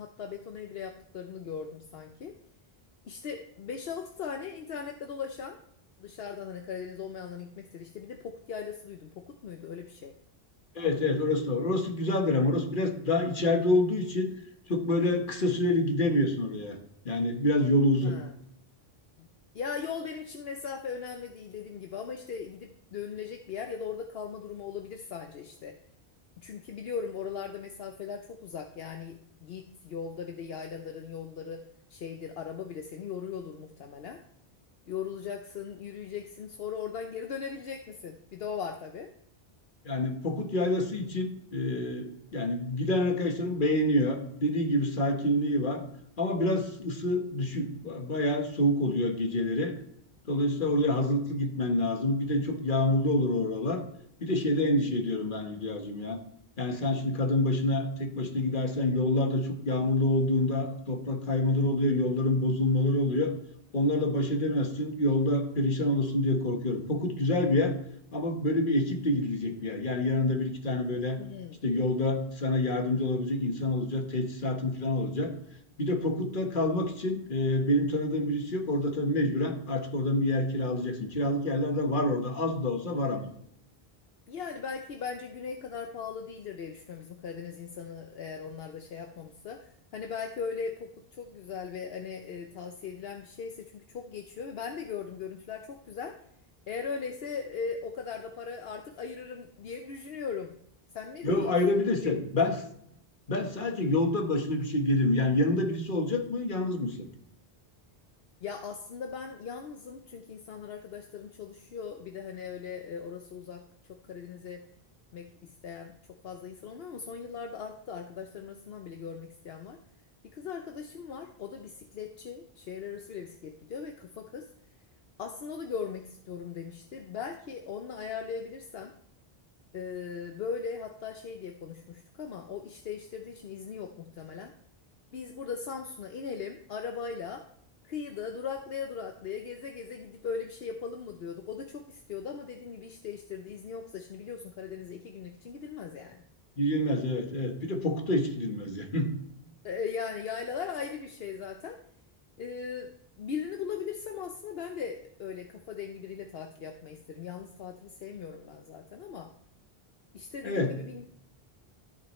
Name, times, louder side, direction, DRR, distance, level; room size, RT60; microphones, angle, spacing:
voice 1, 0.0-2.4 3.0-5.6 6.0-10.1 18.0-18.3 19.2-19.3 19.5-25.7 26.4-31.6 31.9-34.2 34.9-39.1 71.2-71.6 84.3-90.9 91.2-96.2 96.7-100.5 100.9-102.1 102.4-102.5 108.4-113.6 114.1-114.6 115.1-115.9 116.2-119.8 120.3-124.5 125.2-129.0 129.7-134.5 135.1-137.5 137.8-146.2 149.6-151.8 152.4-152.9 153.2-159.3 160.1-161.0, left 6 dB, 75° left, 4 dB, 1.0 m, -39 dB
voice 2, 10.7-14.3 14.7-16.8 17.0-18.1 39.8-45.8 46.2-49.7 50.2-53.8 54.2-56.2 56.6-63.3 63.7-67.7 68.1-71.2 71.6-75.3 75.8-83.3 101.2-102.6 103.3-107.0 146.6-149.1 160.4-160.7, left 1 dB, 55° left, 4 dB, 1.5 m, -27 dB
13.5 x 8.5 x 3.1 m, 0.71 s
omnidirectional pair, 1.0 m